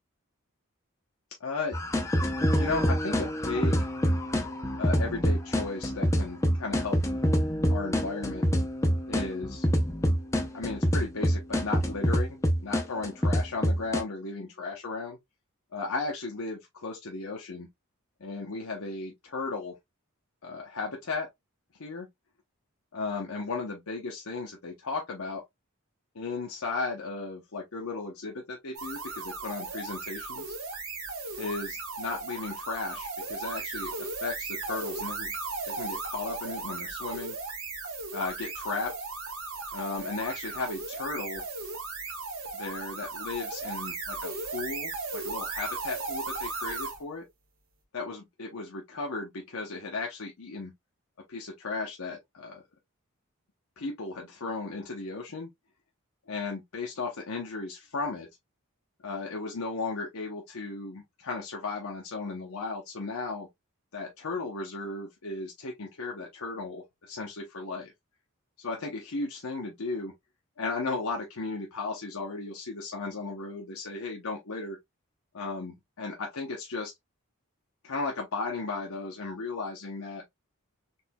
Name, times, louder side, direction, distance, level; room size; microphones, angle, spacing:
voice 1, 1.4-1.7 2.5-3.9 4.8-7.0 7.7-8.4 9.1-9.7 10.5-15.2 15.7-17.7 18.2-19.7 20.4-21.3 21.8-22.1 22.9-25.4 26.1-30.5 31.4-33.9 34.2-35.3 35.7-37.4 38.1-38.9 39.7-41.4 42.5-47.2 47.9-50.7 51.3-52.6 53.8-55.5 56.3-58.3 59.0-63.5 63.9-67.9 68.6-70.1 70.6-74.8 75.3-76.9 77.8-80.2, left 3 dB, 75° left, 0.8 m, -35 dB
sound 1, 1.7-14.0, equal, 15° left, 0.6 m, -26 dB
sound 2, 28.7-47.0, right 3 dB, 75° right, 1.3 m, -36 dB
4.4 x 3.2 x 2.2 m
head